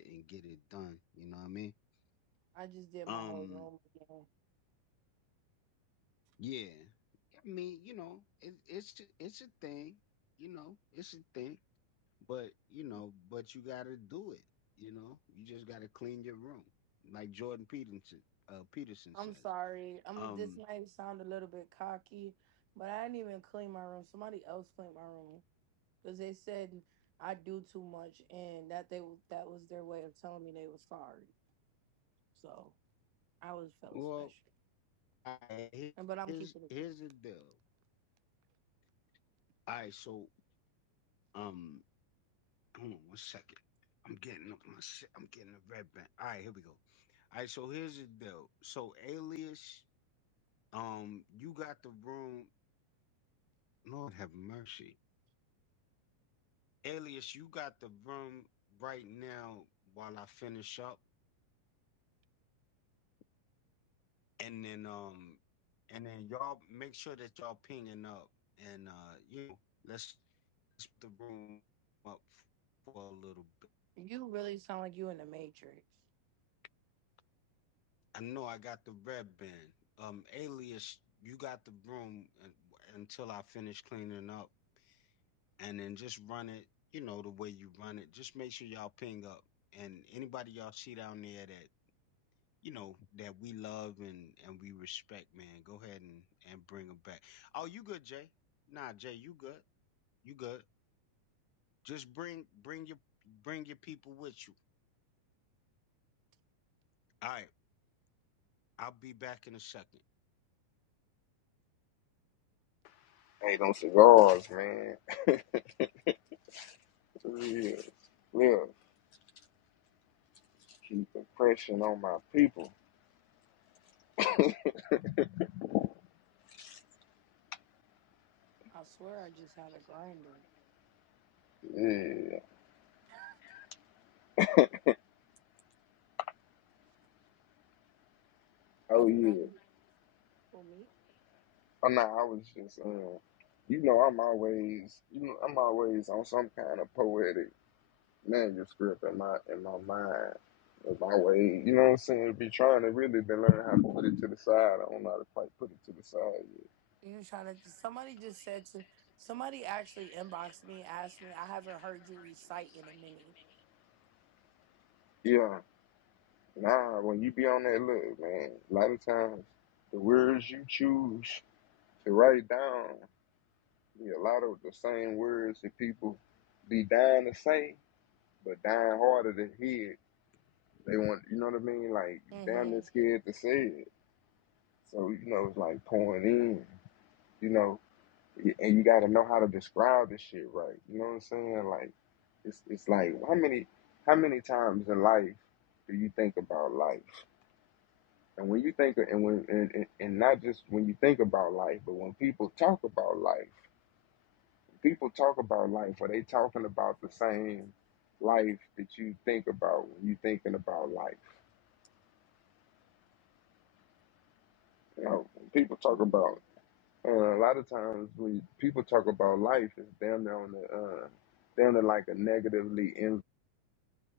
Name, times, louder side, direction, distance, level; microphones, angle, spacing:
voice 1, 0.0-1.7 3.1-3.7 6.4-6.9 7.3-10.0 10.4-11.6 12.3-14.4 14.8-16.7 17.0-18.2 18.5-19.3 20.2-20.6 33.9-34.3 35.2-35.9 36.3-37.6 39.7-40.3 41.3-41.8 42.7-43.4 44.0-49.8 50.7-52.5 53.8-55.0 56.8-61.0 64.4-65.4 65.9-68.3 68.6-69.6 69.8-70.2 70.8-71.6 72.0-72.4 72.9-73.5 78.1-79.7 80.0-84.5 84.8-85.0 85.6-86.7 86.9-89.4 89.7-91.7 92.6-98.3 98.7-99.6 100.2-100.6 101.8-103.0 103.2-104.5 107.2-107.5 108.8-109.9, left 13 dB, 70° left, 2.7 m, -47 dB
voice 2, 2.6-3.8 4.1-4.3 12.9-13.0 19.1-22.3 22.8-25.4 26.0-26.8 27.2-31.3 32.4-32.7 33.4-34.3 36.0-36.7 74.0-75.8 128.7-130.4 133.1-133.4 138.9-139.6 140.5-140.9 157.0-163.3 182.3-182.9 215.9-216.2, right 16 dB, 80° right, 2.5 m, -45 dB
voice 3, 113.4-116.2 116.5-116.8 117.2-117.9 118.3-118.7 120.7-122.7 124.2-125.9 126.5-126.8 131.6-132.4 133.4-133.7 134.4-135.0 138.9-139.5 141.8-143.2 143.7-147.5 148.3-150.3 150.8-156.5 158.4-158.5 159.9-160.5 161.0-161.7 162.7-162.8 165.2-165.6 166.6-169.4 169.9-171.4 172.1-173.0 174.0-176.2 176.7-177.7 178.5-180.0 180.9-182.2 182.5-183.8 184.9-186.8 187.4-187.8 188.4-191.9 192.4-193.6 194.1-195.3 195.9-197.2 198.4-203.5 204.8-207.7 208.2-211.3 215.0-216.4 217.0-221.1 221.6-223.2, left 17 dB, 85° left, 1.6 m, -30 dB
omnidirectional pair, 3.9 m